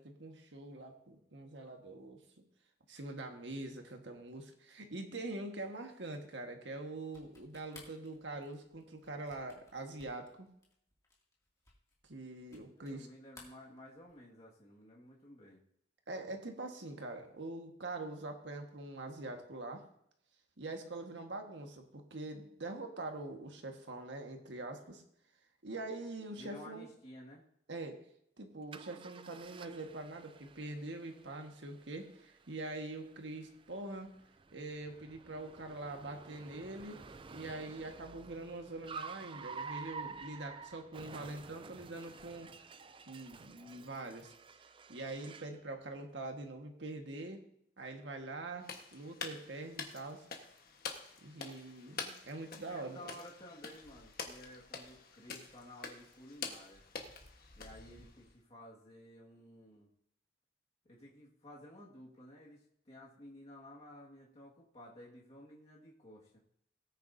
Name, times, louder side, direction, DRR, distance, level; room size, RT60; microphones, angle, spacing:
voice 1, 0.0-2.4 2.9-10.5 12.1-13.1 16.1-19.8 20.6-25.0 25.6-26.9 27.7-28.0 28.4-34.1 34.5-37.0 37.3-42.5 43.1-44.3 44.9-47.4 47.8-50.2 51.2-53.1, right 2 dB, 85° right, 4 dB, 1.5 m, -44 dB
sound 1, 7.0-13.0 13.3-14.3, left 3 dB, 20° left, 2.4 m, -60 dB
voice 2, 12.8-15.6 26.4-27.4 43.5-43.9 52.7-56.8 57.6-59.9 60.8-66.4, left 1 dB, 35° left, -5 dB, 1.9 m, -54 dB
Car, 28.7-45.6, right 4 dB, 30° right, 0.4 m, -51 dB
sound 2, 48.6-58.3, left 5 dB, 55° left, 1.4 m, -47 dB
17.5 x 9.4 x 2.7 m, 0.73 s
head